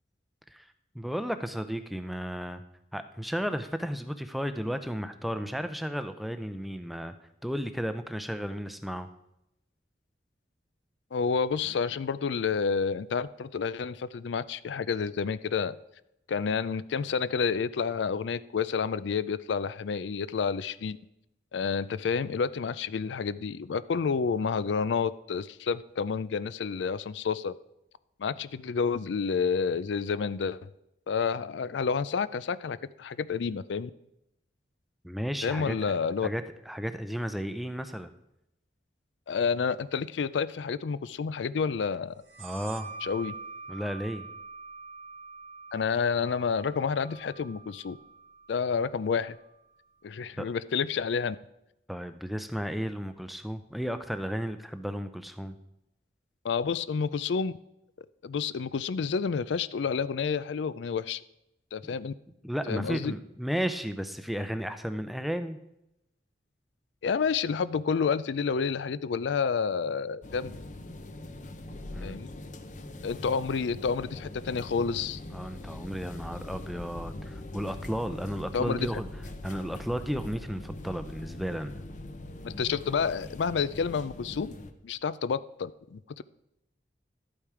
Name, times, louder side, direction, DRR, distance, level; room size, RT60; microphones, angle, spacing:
voice 1, 0.9-2.6 2.9-7.1 7.4-9.1 35.0-36.0 36.2-38.1 42.4-42.9 43.7-44.3 50.4-50.5 51.9-55.5 62.4-65.6 71.9-72.2 75.3-79.1 79.4-81.8, equal, ahead, 9 dB, 0.5 m, -33 dB
voice 2, 11.1-15.8 16.3-21.0 21.5-27.5 28.2-30.6 31.1-33.9 35.4-36.3 39.3-42.2 43.0-43.3 45.7-48.0 48.5-49.4 50.0-51.4 56.4-57.5 58.2-61.2 61.7-62.1 62.7-63.1 67.0-70.6 72.0-72.3 73.0-75.2 78.5-78.9 82.4-84.5 84.8-86.2, left 5 dB, 80° left, 17 dB, 0.4 m, -29 dB
sound 1, 42.2-49.5, right 4 dB, 90° right, 1.9 m, -46 dB
sound 2, 70.2-84.7, left 2 dB, 40° left, 0.7 m, -42 dB
12.0 x 8.7 x 4.9 m, 0.86 s
head